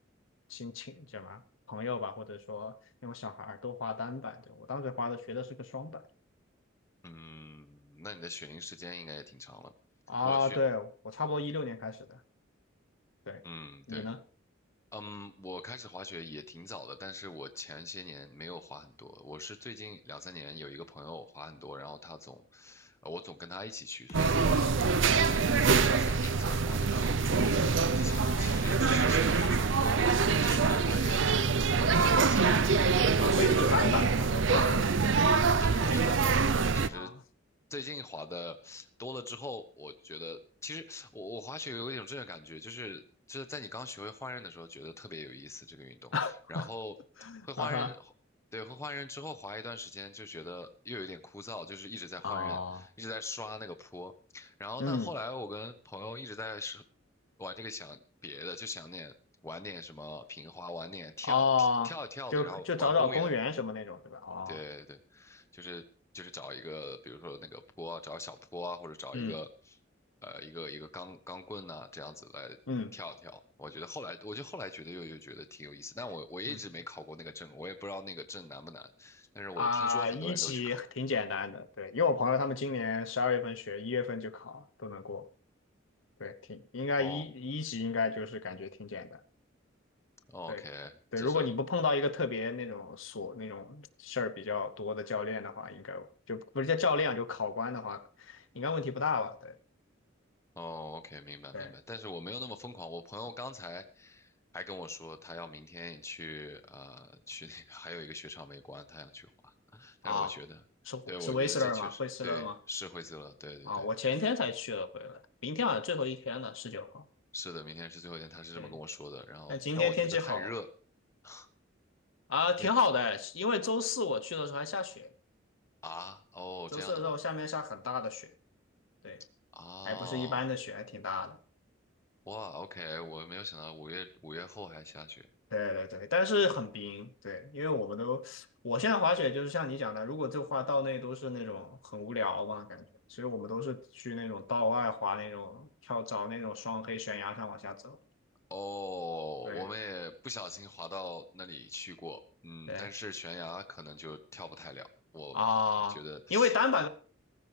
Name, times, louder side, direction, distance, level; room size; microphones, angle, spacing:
voice 1, 0.5-1.4 1.7-2.7 3.0-6.0 10.1-12.2 13.3-13.4 13.9-14.2 28.1-28.8 33.2-35.2 36.9-37.1 46.1-46.7 47.2-47.9 52.2-52.8 54.8-55.1 61.3-61.9 62.3-64.6 69.1-69.4 72.7-72.9 76.5-76.6 79.6-85.2 86.2-89.2 90.5-90.6 91.1-99.5 101.5-101.7 110.0-110.3 110.9-112.6 113.6-117.0 118.6-118.7 119.5-120.5 122.3-125.1 126.7-128.3 129.0-129.2 129.8-131.4 135.5-148.0 149.5-149.6 152.7-152.9 155.3-156.0 156.3-156.9, left 4 dB, 85° left, 0.9 m, -32 dB
voice 2, 7.0-9.7 10.2-10.6 13.4-14.1 14.9-27.5 27.9-33.5 35.6-37.1 37.7-43.0 43.3-47.0 47.4-48.1 48.5-56.8 57.4-59.1 59.4-63.3 64.5-65.8 66.1-69.8 70.2-72.6 72.9-80.8 87.0-87.2 90.3-91.5 100.6-110.6 111.1-113.9 117.3-120.7 121.2-121.5 122.6-122.7 125.8-127.1 129.5-130.4 132.3-135.3 148.5-154.9 155.1-155.4 155.9-156.5, left 2 dB, 15° left, 1.1 m, -43 dB
sound 1, 24.1-29.6, left 1 dB, 35° left, 2.6 m, -45 dB
sound 2, 24.1-36.9, right 4 dB, 70° right, 0.6 m, -25 dB
18.5 x 15.0 x 3.4 m
head